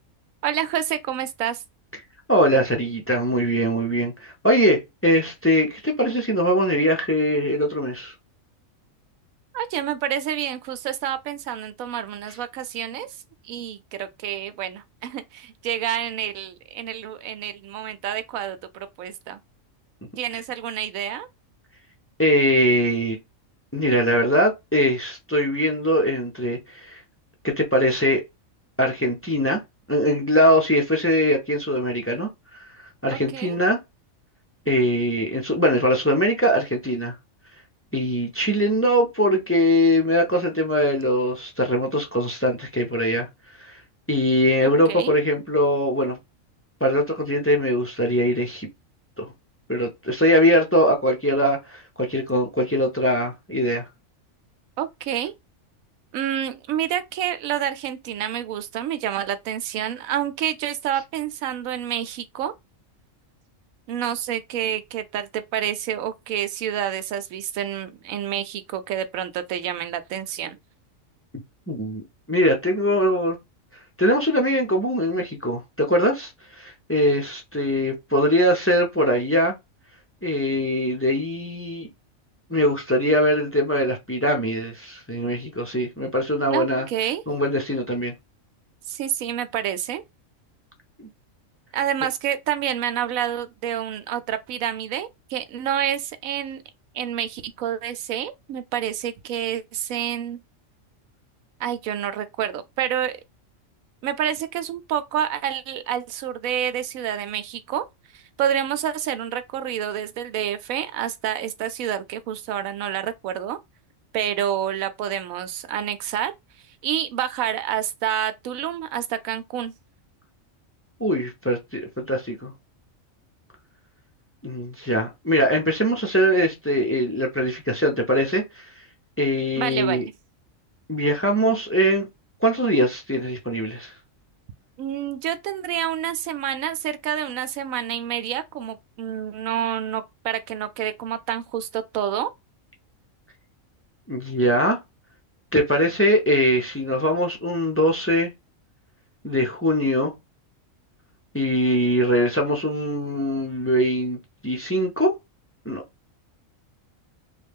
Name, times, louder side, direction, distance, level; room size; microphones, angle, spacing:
voice 1, 0.4-1.6 9.5-13.1 13.5-19.4 20.2-21.3 33.1-33.6 44.6-45.2 54.8-55.3 56.1-62.5 63.9-70.6 86.5-87.2 88.9-90.0 91.7-96.6 96.9-100.4 101.6-103.2 104.0-107.8 108.1-113.6 114.1-116.3 116.8-119.7 129.6-130.1 134.8-142.3, right 10 dB, 90° right, 1.0 m, -28 dB
voice 2, 2.3-8.1 22.2-23.2 23.7-27.0 27.4-28.2 28.8-29.6 29.9-32.3 33.0-33.8 34.7-37.1 37.9-43.3 44.1-46.2 46.8-48.7 49.2-49.3 49.7-53.8 71.7-73.4 74.0-76.3 76.6-79.5 80.2-81.9 82.5-86.9 87.3-88.1 91.0-91.1 121.0-122.5 124.4-128.7 129.2-130.0 130.9-132.1 132.4-133.9 144.1-144.8 145.5-148.3 149.2-150.1 151.3-155.1 155.7-155.8, equal, 15° left, 0.5 m, -21 dB
3.3 x 2.4 x 3.4 m
omnidirectional pair, 1.4 m